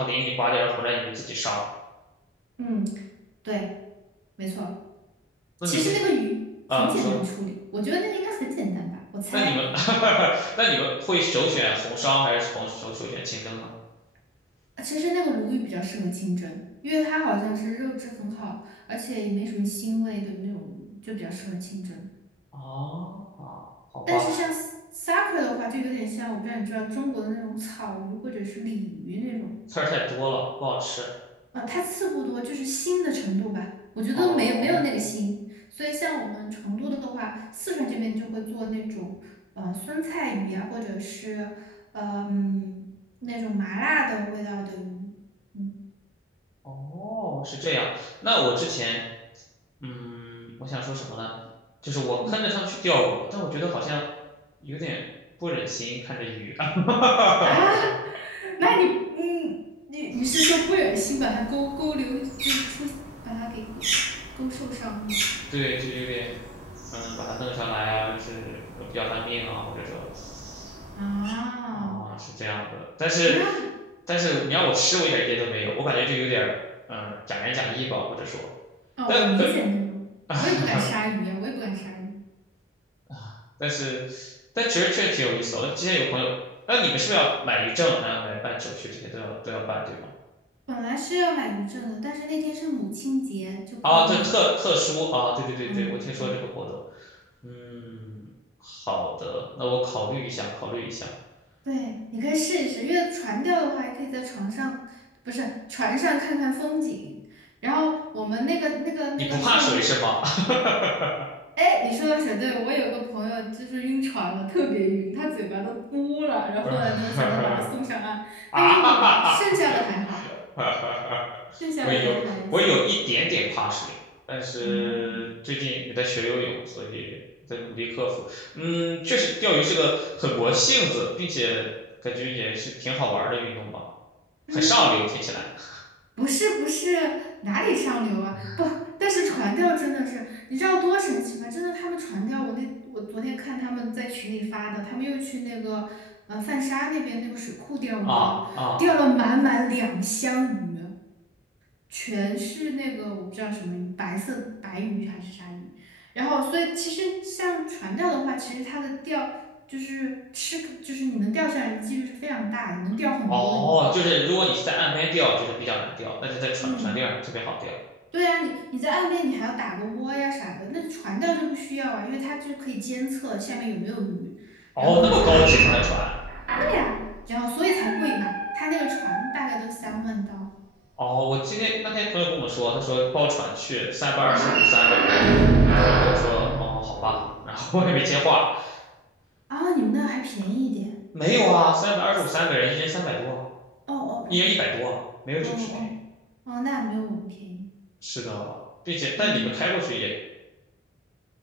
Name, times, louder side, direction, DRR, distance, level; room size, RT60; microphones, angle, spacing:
voice 1, 0.0-1.6 5.6-5.9 6.7-7.1 9.3-13.7 22.5-23.6 23.9-24.4 29.7-31.1 34.2-34.8 46.6-49.0 49.8-51.3 51.8-54.0 54.6-55.0 55.4-57.8 65.5-66.4 66.9-70.0 71.7-73.5 74.1-76.5 76.9-78.5 79.1-79.5 80.3-80.8 83.1-83.3 83.6-86.3 86.7-90.0 93.8-97.1 97.4-98.2 98.6-101.1 109.2-111.3 116.6-117.7 118.5-119.3 119.7-119.8 120.1-120.3 120.6-121.2 121.5-122.2 122.5-123.9 124.3-127.1 127.5-131.7 132.0-133.8 134.5-135.8 138.4-138.5 148.0-148.8 163.3-167.7 174.8-176.1 181.0-185.1 185.8-188.8 191.1-193.4 194.3-195.0 195.3-195.6 198.0-198.6 198.8-200.1, equal, 15° left, -5 dB, 0.5 m, -25 dB
voice 2, 2.6-2.9 3.4-3.7 4.4-4.7 5.6-6.5 6.8-9.5 14.8-22.1 24.1-24.6 25.0-29.6 31.5-35.4 35.8-39.2 39.6-42.9 43.2-45.1 45.5-45.7 52.2-52.4 57.4-59.6 59.9-63.0 63.2-64.0 64.4-65.3 71.0-72.0 73.3-73.7 79.0-80.0 80.4-82.2 90.7-94.3 95.6-96.3 101.7-104.8 105.2-107.2 107.6-109.8 111.6-120.3 121.6-122.8 124.6-125.2 134.5-134.8 136.2-148.4 148.8-151.0 151.9-159.3 159.7-163.9 166.6-167.0 168.1-174.4 174.8-175.4 176.6-180.5 189.5-191.0 193.9-194.5 195.4-195.9 196.5-197.7 199.2-199.5, right 1 dB, 90° right, 0 dB, 0.8 m, -27 dB
sound 1, 60.1-71.3, right 2 dB, 40° right, 0.7 m, -33 dB
sound 2, 175.0-177.0 177.6-180.0 184.1-187.3, right 4 dB, 60° right, 0.3 m, -22 dB
3.8 x 3.6 x 3.2 m, 1.0 s
head